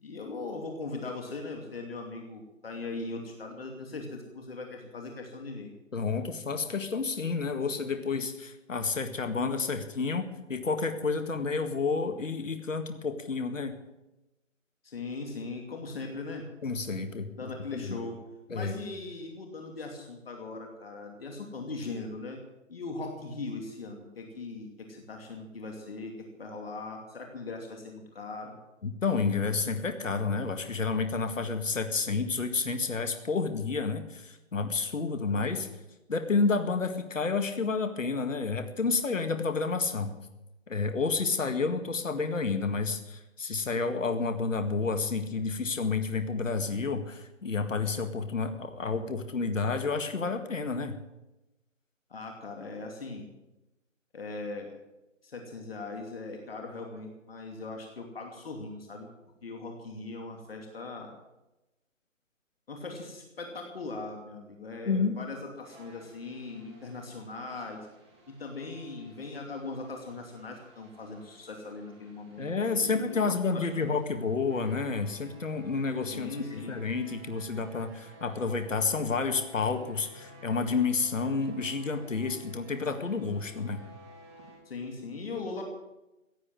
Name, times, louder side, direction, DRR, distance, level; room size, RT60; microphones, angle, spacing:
voice 1, 0.0-5.7 14.8-16.4 17.4-18.2 18.5-22.4 22.7-28.5 35.3-35.5 52.1-53.3 54.1-54.7 55.2-59.1 59.4-61.1 62.7-67.8 68.3-73.9 76.1-76.8 84.6-85.6, left 3 dB, 50° left, 2 dB, 2.8 m, -40 dB
voice 2, 5.9-13.7 16.6-18.0 18.5-18.8 28.8-35.7 36.1-40.1 40.7-51.0 64.9-65.2 72.4-76.3 76.6-83.8, left 4 dB, 75° left, 7 dB, 2.0 m, -30 dB
sound 1, 65.6-84.6, right 1 dB, 20° right, 3.2 m, -54 dB
16.5 x 8.8 x 9.1 m, 0.98 s
figure-of-eight pair, 160°, 39 cm